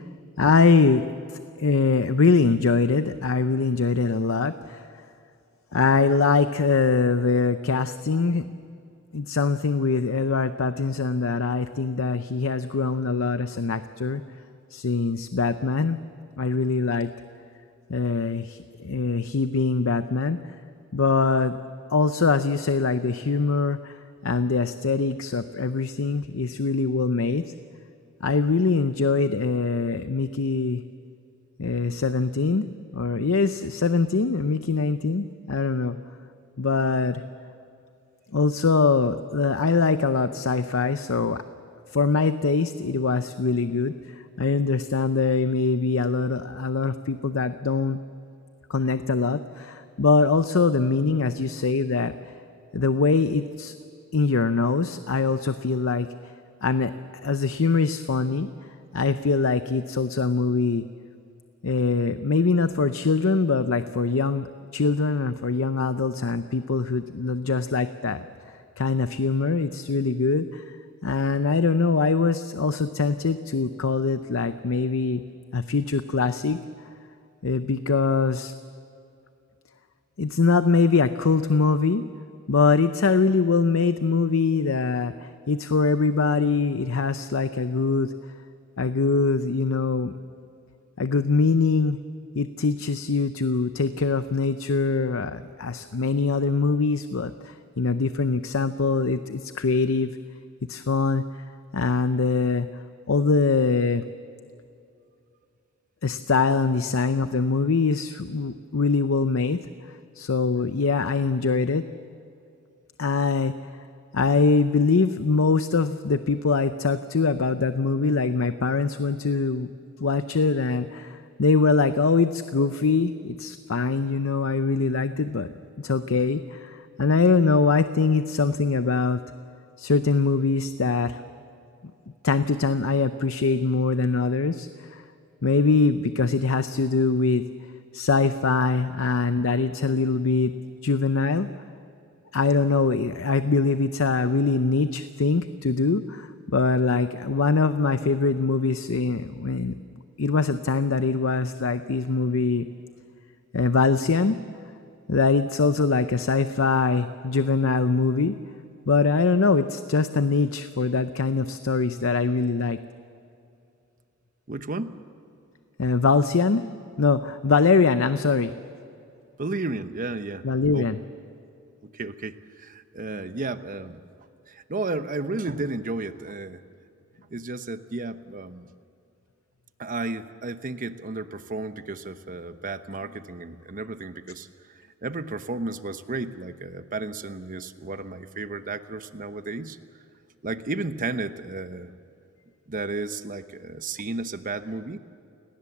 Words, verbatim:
I uh, really enjoyed it. I really enjoyed it a lot. I like uh, the casting. It's something with Edward Pattinson that I think that he has grown a lot as an actor since Batman. I really liked uh, he, uh, he being Batman, but also, as you say, like the humor and the aesthetics of everything is really well made. I really enjoyed uh, Mickey uh, seventeen, or yes, seventeen or Mickey nineteen, I don't know, but also, uh, I like a lot sci-fi, so for my taste, it was really good. I understand there may be a lot, of, a lot of people that don't connect a lot, but also the meaning, as you say, that the way it's in your nose, I also feel like, and as the humor is funny, I feel like it's also a movie, uh, maybe not for children, but like for young children and for young adults and people who just like that kind of humor. It's really good. And I don't know, I was also tempted to call it like maybe a future classic, uh, because it's not maybe a cult movie, but it's a really well made movie that it's for everybody. It has like a good a good you know a good meaning. It teaches you to take care of nature, uh, as many other movies, but in a different example. It, it's creative, it's fun, and uh, all the style and design of the movie is really well made. So yeah, I enjoyed it. I I believe most of the people I talked to about that movie, like my parents, went to watch it and they were like, oh, it's goofy, it's fine, you know, I really liked it, but it's okay. And I don't know, I think it's something about certain movies that time to time I appreciate more than others. Maybe because it has to do with sci-fi and that it's a little bit juvenile. I don't know, I believe it's a really niche thing to do, but like one of my favorite movies in, when it was a time that it was like this movie uh, Valsian, that it's also like a sci-fi juvenile movie, but I don't know, it's just a niche for that kind of stories that I really liked. Which one? Uh, Valsian? No, Valerian, I'm sorry. Valerian, yeah, yeah. Valerian. Oh. Okay, okay. Uh, yeah, um, no, I, I really did enjoy it. Uh, it's just that, yeah, um, I I think it underperformed because of uh, bad marketing and, and everything, because every performance was great. Like uh, Pattinson is one of my favorite actors nowadays. Like even Tenet, uh, that is like uh, seen as a bad movie,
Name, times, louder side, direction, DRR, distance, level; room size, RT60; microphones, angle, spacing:
voice 1, 0.4-4.9 5.7-8.5 9.1-14.2 14.7-16.1 16.4-17.1 17.9-20.4 20.9-21.5 21.9-24.0 24.2-27.5 28.2-30.8 31.6-32.7 32.9-36.0 36.6-37.2 38.3-41.4 41.9-43.9 44.4-48.0 48.7-52.1 52.7-53.7 54.1-56.1 56.6-56.9 57.2-58.5 58.9-60.9 61.6-64.5 64.7-68.2 68.8-70.6 71.0-75.2 75.5-76.6 77.4-78.5 80.2-82.0 82.5-88.1 88.8-90.1 91.0-92.0 92.4-100.1 100.7-101.2 101.7-102.7 103.1-104.0 106.0-109.6 110.2-111.9 113.0-113.5 114.1-119.7 120.0-125.5 125.8-129.2 129.8-131.2 132.2-135.0 135.4-137.4 137.9-140.5 140.8-141.5 142.3-149.7 150.2-152.6 153.5-154.4 155.1-158.4 158.9-162.8 165.8-166.6 167.0-168.5 170.4-171.0, left 4 dB, 70° left, 11 dB, 0.6 m, -23 dB
voice 2, 164.5-165.0 169.4-170.4 170.7-170.9 171.8-174.0 174.5-176.6 177.3-178.6 179.8-189.8 190.4-191.9 192.7-195.0, right 3 dB, 40° right, 11 dB, 0.9 m, -33 dB
29.0 x 19.0 x 7.3 m, 2.5 s
head